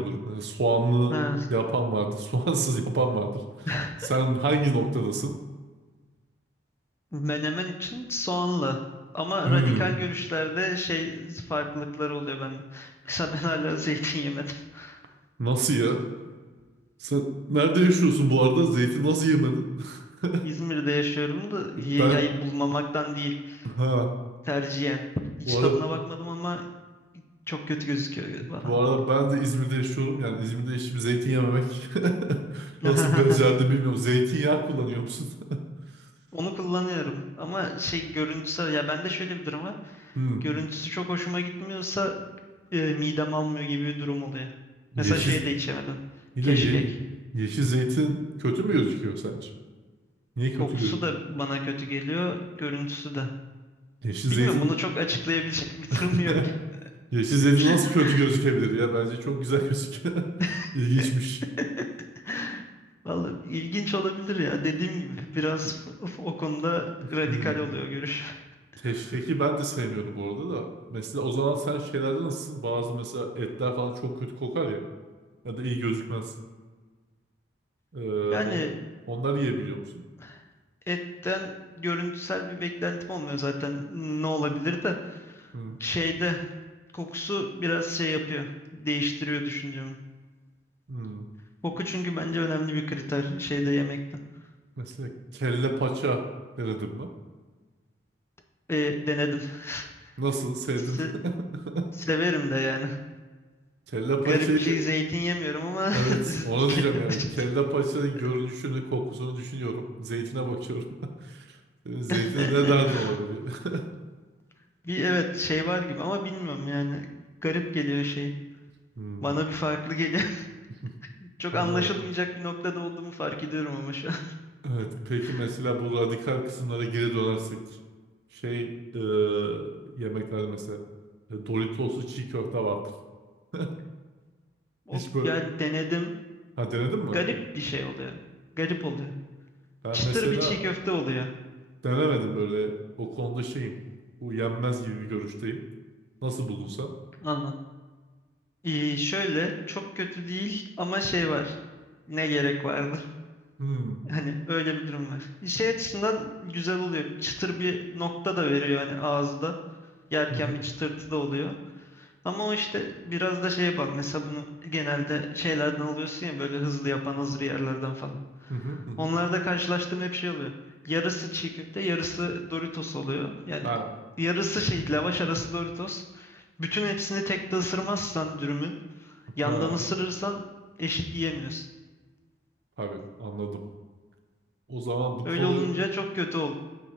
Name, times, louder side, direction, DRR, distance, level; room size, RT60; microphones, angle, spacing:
voice 1, 0.0-1.2 1.5-3.7 4.0-5.4 9.4-9.9 15.4-16.0 17.0-20.5 21.8-22.3 23.6-24.1 25.5-25.8 28.6-35.6 40.2-40.4 44.9-45.4 46.4-46.8 47.3-49.5 50.4-51.0 54.0-54.7 55.9-56.5 57.1-60.3 60.7-61.4 67.3-67.6 68.8-74.8 75.4-76.3 77.9-78.7 79.1-79.8 85.5-85.8 90.9-91.2 94.8-96.2 96.6-97.1 100.2-101.9 103.9-104.8 105.9-106.2 106.4-111.1 111.9-113.9 119.0-119.3 120.8-120.9 121.5-121.9 124.6-127.6 128.4-130.8 131.3-132.8 133.5-133.7 134.9-135.3 136.6-137.2 139.8-140.5 141.8-143.7 144.2-145.6 146.2-146.9 153.6-154.0 160.3-160.6 168.5-169.1 173.6-173.9 179.4-179.8 182.8-183.6 184.7-185.7, right 2 dB, 65° right, 6 dB, 0.6 m, -26 dB
voice 2, 1.1-1.5 3.6-4.1 7.1-8.8 9.1-15.0 15.8-15.9 20.4-23.7 24.5-25.1 25.4-26.7 27.5-28.7 32.8-33.4 36.3-42.1 42.7-44.5 45.0-46.0 46.4-46.8 50.6-53.3 54.3-56.4 57.6-58.2 60.4-60.7 61.0-61.1 61.6-61.9 62.2-62.6 63.0-68.4 68.7-69.0 78.3-78.7 80.2-80.4 80.9-85.5 85.8-86.4 86.9-90.0 91.6-94.2 98.7-100.1 100.9-101.1 102.0-103.0 104.2-107.2 112.1-113.1 114.8-117.1 117.4-118.3 119.2-120.5 121.2-124.3 125.2-125.5 134.9-136.2 137.1-138.2 138.5-139.1 139.9-141.3 147.2-147.5 148.6-151.6 152.1-153.1 154.0-159.5 160.1-161.6 162.0-170.5 170.8-173.7 174.2-180.4 180.8-181.7 185.2-186.5, left 1 dB, 15° left, 5 dB, 0.5 m, -29 dB
8.9 x 3.1 x 4.0 m, 1.3 s
head